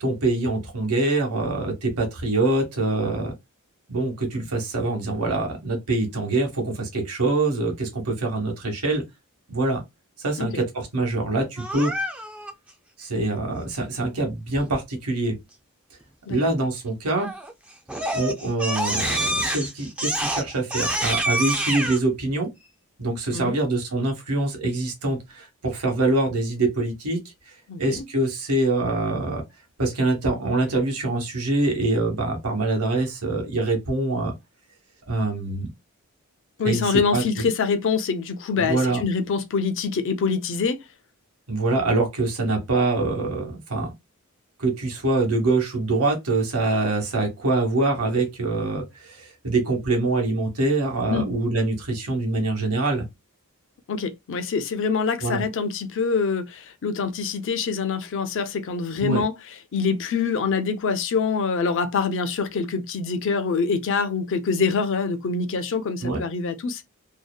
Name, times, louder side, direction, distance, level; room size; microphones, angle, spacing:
voice 1, 0.0-3.3 3.9-9.0 9.5-9.8 10.2-11.9 13.0-15.4 16.3-17.3 18.1-22.5 23.0-27.2 27.8-29.4 29.8-34.3 35.1-35.7 36.6-37.5 38.6-39.0 41.5-43.9 44.6-53.0 55.2-55.4 59.0-59.2 66.0-66.2, right 2 dB, 90° right, 1.0 m, -24 dB
Crying sobbing, 11.6-12.5 17.2-17.5 17.9-22.0, right 1 dB, 5° right, 0.3 m, -27 dB
voice 2, 27.7-28.0 36.6-40.8 51.1-51.3 53.9-66.9, left 5 dB, 60° left, 0.4 m, -25 dB
2.7 x 2.1 x 2.2 m
head